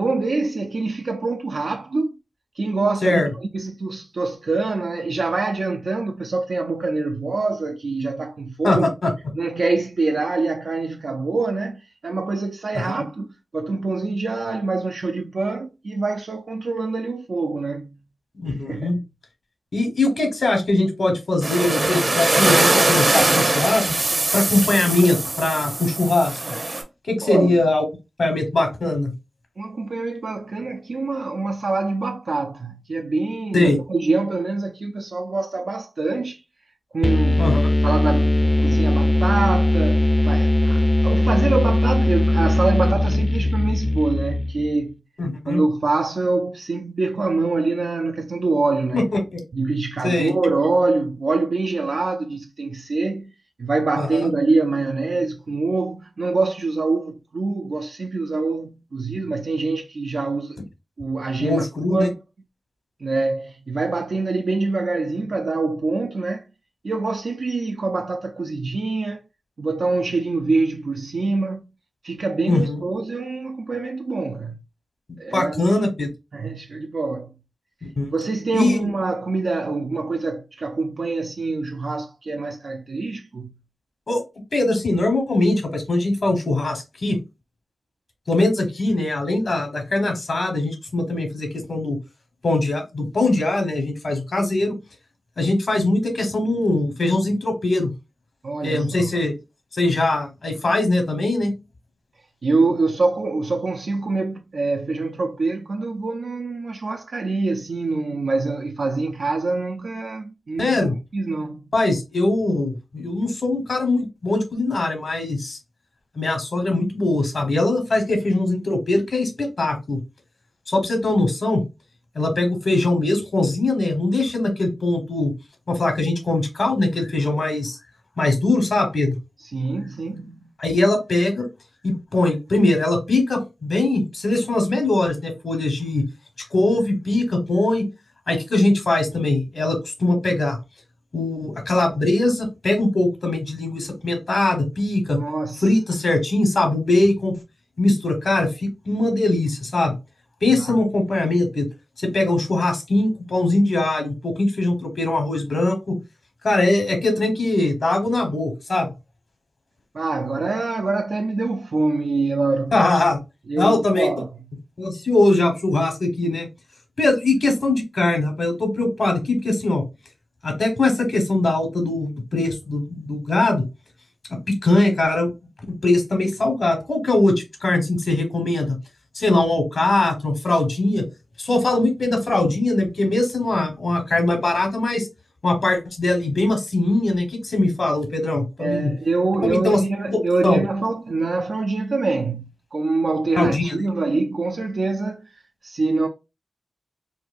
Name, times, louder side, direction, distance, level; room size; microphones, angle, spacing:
voice 1, 0.0-2.1 2.6-8.9 9.4-13.3 13.5-17.9 18.5-19.0 27.2-27.6 29.6-36.4 36.9-37.6 37.8-44.9 45.5-49.1 49.5-53.3 53.6-60.6 61.0-61.6 61.9-62.2 63.0-66.5 66.8-69.2 69.6-71.6 72.0-74.6 75.2-75.8 76.3-77.3 78.1-83.5 98.4-99.1 102.4-110.8 111.1-111.7 129.4-130.5 145.1-145.7 150.5-150.8 159.9-162.8 163.5-164.3 188.6-195.2 195.6-196.1, right 3 dB, 75° right, 0.3 m, -25 dB
voice 2, 8.6-9.1 12.7-12.8 18.3-19.0 19.7-23.9 24.3-26.4 27.1-27.8 28.2-29.1 33.5-33.8 37.4-37.7 45.2-45.6 48.9-49.4 50.0-50.3 54.0-54.3 61.4-62.1 72.5-72.8 75.3-76.1 78.0-78.1 78.5-78.9 84.1-84.2 84.5-87.2 88.3-92.0 92.4-94.7 95.4-97.9 98.6-99.3 99.7-101.5 110.6-111.0 111.7-115.6 116.1-120.0 120.7-121.6 122.1-125.3 125.7-127.8 128.2-129.2 130.6-131.5 131.8-136.0 136.5-137.8 138.3-140.6 141.1-145.2 145.6-147.3 147.8-149.9 150.4-151.7 152.0-156.0 156.4-158.9 162.7-163.2 163.6-164.1 164.8-166.5 167.0-169.8 170.4-173.6 174.3-175.3 175.8-178.8 179.1-181.1 181.4-185.1 185.4-188.9 189.4-189.8 190.1-190.6 193.4-193.8, left 2 dB, 75° left, 1.1 m, -21 dB
sound 1, 21.4-26.8, right 2 dB, 55° right, 0.8 m, -21 dB
sound 2, 37.0-44.7, left 1 dB, 30° left, 0.4 m, -19 dB
4.1 x 2.3 x 2.5 m
wide cardioid pair, 60°, 0 cm